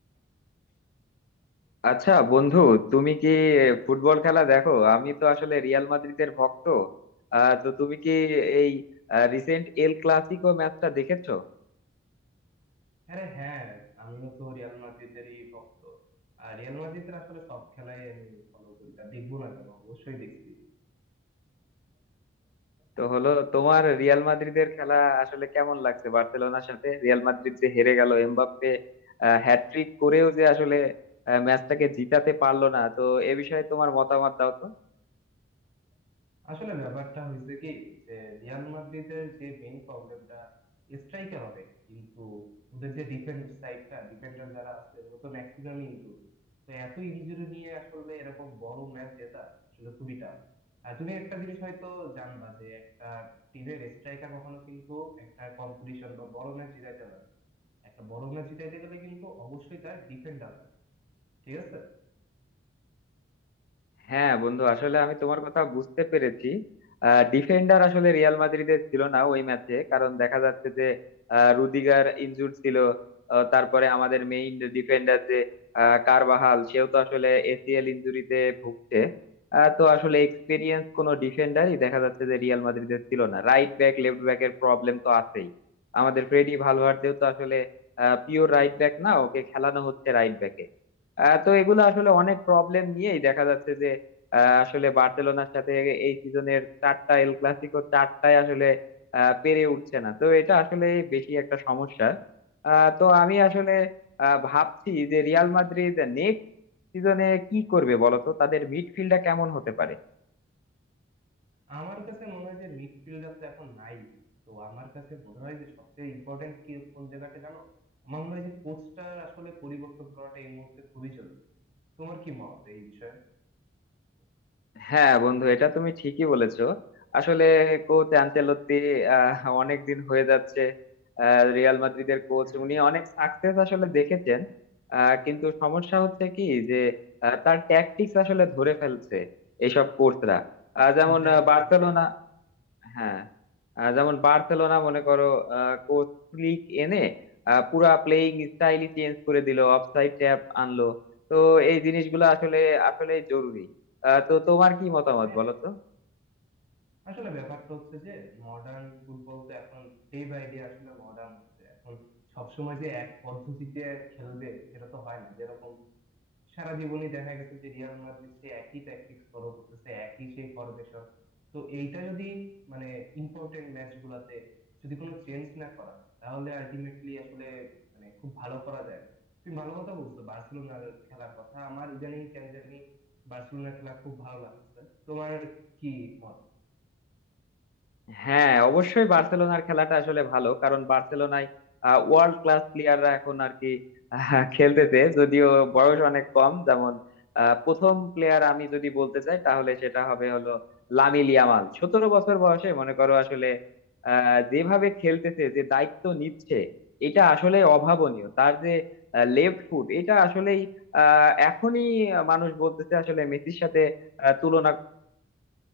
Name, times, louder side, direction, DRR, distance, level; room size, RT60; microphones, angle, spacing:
voice 1, 1.8-6.9 7.3-8.8 9.1-11.4 23.0-28.8 29.2-30.9 31.3-34.7 64.1-66.6 67.0-71.0 71.3-73.0 73.3-75.5 75.7-79.1 79.5-85.5 85.9-87.7 88.0-90.7 91.2-94.0 94.3-98.8 99.1-102.2 102.6-103.9 104.2-106.4 106.9-110.0 124.8-126.8 127.1-130.7 131.2-134.5 134.9-139.3 139.6-140.4 140.8-142.1 142.9-143.3 143.8-146.1 146.3-147.1 147.5-151.0 151.3-153.7 154.0-155.8 188.1-191.5 191.8-193.8 194.1-197.0 197.4-200.6 200.9-203.6 204.0-206.7 207.0-208.9 209.1-210.7 210.9-213.9 214.2-214.8, left 5 dB, 50° left, 17 dB, 0.3 m, -22 dB
voice 2, 13.1-16.0 16.4-20.5 36.4-40.5 40.9-46.2 46.7-49.5 49.8-50.3 50.8-53.3 53.5-57.2 58.0-60.6 61.5-61.8 111.7-114.1 114.5-115.7 116.0-117.6 118.0-120.7 120.9-121.3 122.0-123.2 132.4-132.8 141.0-141.9 155.2-155.4 157.0-162.0 162.3-165.8 166.5-169.0 169.3-169.5 169.8-171.1 171.5-172.4 172.7-174.4 174.8-175.9 176.2-177.7 177.9-179.0 179.4-182.8 183.3-184.5 184.8-185.5 185.8-186.4, right 1 dB, 35° right, 3 dB, 1.4 m, -41 dB
8.1 x 6.2 x 4.8 m, 0.75 s
head